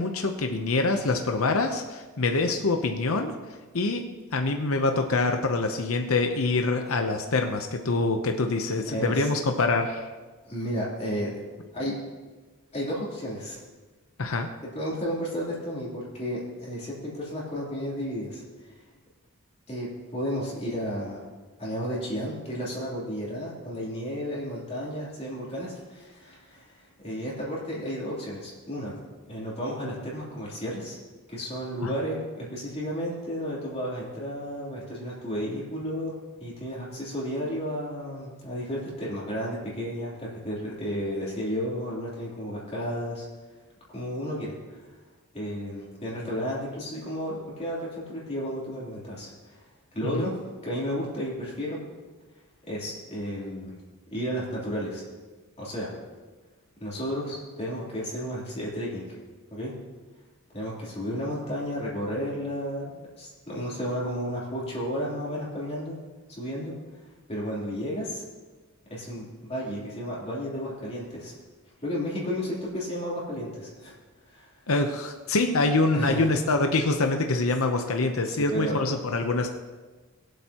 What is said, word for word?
mucho que vinieras, las probaras, me des tu opinión y a mí me va a tocar para la siguiente ir a las termas que tú, que tú dices. Deberíamos es, comparar. Mira, eh, hay, hay dos opciones. Ajá. Me puede gustar conversar de esto a mí porque eh, siempre hay personas con opiniones divididas. Eh, podemos ir a, a Nevado de Chillán, que es la zona cordillerana, donde hay nieve, hay montañas, se ven volcanes. Eh, en esta parte hay dos opciones. Una, eh, nos vamos a las termas comerciales, que son lugares específicamente donde tú pagas entrada, vas a estacionar tu vehículo y tienes acceso diario a, a diferentes termas, grandes, pequeñas, las que te eh, decía yo, algunas tienen como cascadas, como uno quiere. Eh, tienen restaurantes, incluso así como queda atracción turística como tú me comentabas. Lo otro que a mí me gusta y prefiero es eh, ir a las naturales. O sea, nosotros tenemos que hacer una especie de trekking, ¿ok? Tenemos que subir una montaña, recorrerla, uno se va como unas ocho horas más o menos caminando, subiendo, pero cuando llegas es un valle que se llama Valle de Aguascalientes. Creo que en México hay un sector que se llama Aguascalientes. Uh, sí, hay un, hay un estado aquí justamente que se llama Aguascalientes, sí, es muy famoso por algunas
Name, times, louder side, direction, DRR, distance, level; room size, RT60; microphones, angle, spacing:
voice 1, 0.0-3.3 3.7-4.0 4.3-10.1 14.2-14.5 31.8-31.9 50.0-50.3 74.7-79.5, left 3 dB, 65° left, 4 dB, 0.8 m, -25 dB
voice 2, 8.8-9.3 10.4-11.3 11.7-11.9 12.7-13.6 14.7-18.7 19.7-21.2 21.6-29.0 29.3-31.0 31.3-36.1 36.4-43.3 43.9-44.8 45.3-49.6 49.9-51.8 52.7-53.7 54.1-55.0 55.6-55.9 56.8-59.2 59.5-59.7 60.5-66.0 66.4-66.7 67.3-68.2 68.9-71.3 71.8-73.9 74.2-74.5 75.9-76.2 78.3-78.8, equal, 30° left, -7 dB, 3.3 m, -32 dB
21.5 x 8.2 x 2.9 m, 1.3 s
head